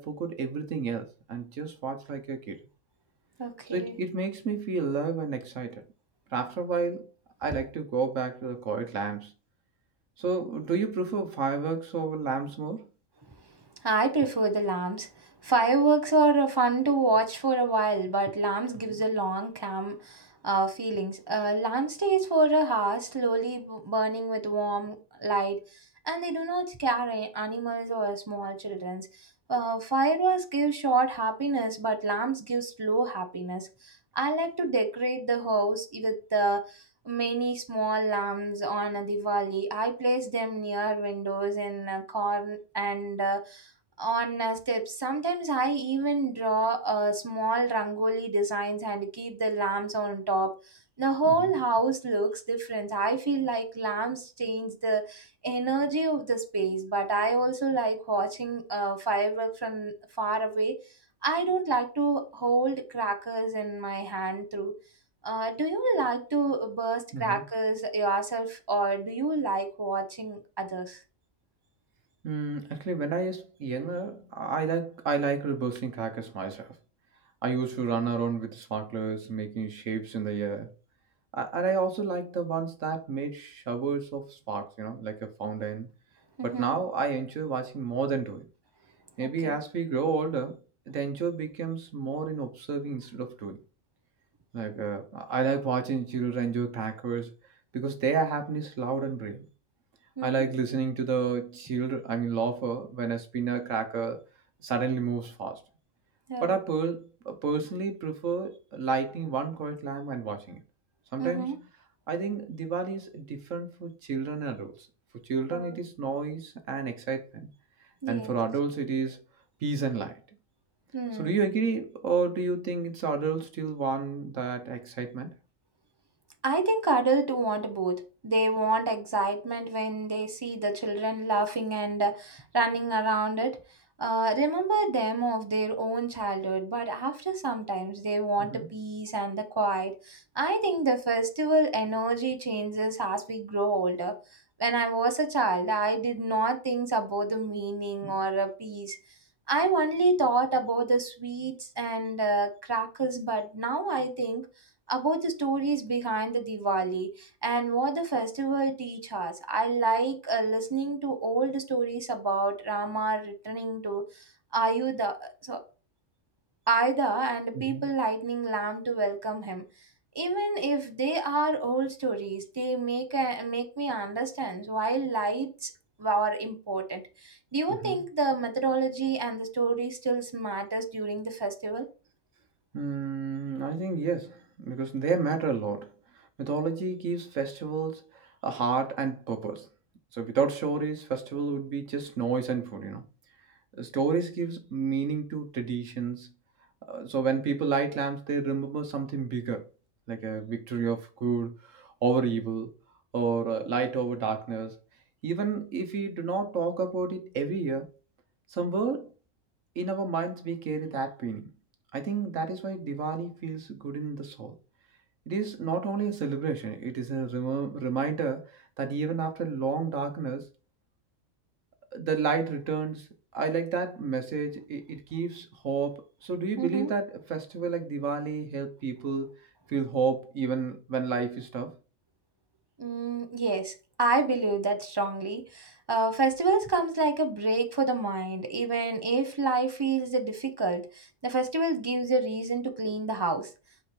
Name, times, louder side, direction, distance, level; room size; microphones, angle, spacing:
voice 1, 0.0-2.6 3.7-5.8 6.3-7.1 7.4-9.3 10.2-12.9 51.2-51.3 67.1-67.4 72.2-76.8 77.4-80.7 81.3-85.9 86.4-88.4 89.2-90.6 90.9-93.6 94.5-97.3 97.7-99.5 100.2-104.2 104.6-105.6 106.4-110.6 111.1-111.6 112.1-114.9 115.3-117.5 118.1-119.2 119.6-120.2 121.2-125.3 138.5-138.7 167.5-167.8 177.8-178.0 182.7-185.9 186.4-189.7 190.1-193.0 193.7-196.3 196.9-199.7 200.1-202.7 203.1-204.7 205.2-207.9 208.5-209.1 209.8-211.5 211.9-214.5 215.3-220.5 221.9-223.1 223.3-229.4 229.7-231.7, right 5 dB, 75° right, 1.3 m, -30 dB
voice 2, 3.4-3.9 13.8-15.1 15.4-25.6 26.0-29.1 29.5-43.7 44.0-50.5 51.0-60.8 61.2-64.7 65.2-71.0 86.4-86.7 89.2-89.6 100.2-100.5 106.3-106.5 111.2-111.6 115.5-115.8 118.0-118.3 120.9-121.3 126.4-133.6 134.0-144.2 144.6-149.0 149.5-154.4 154.9-164.2 164.5-165.6 166.7-169.6 170.1-175.7 176.0-181.9 226.6-226.9 232.8-243.5, right 3 dB, 25° right, 0.6 m, -28 dB
5.0 x 4.5 x 4.3 m
omnidirectional pair, 1.4 m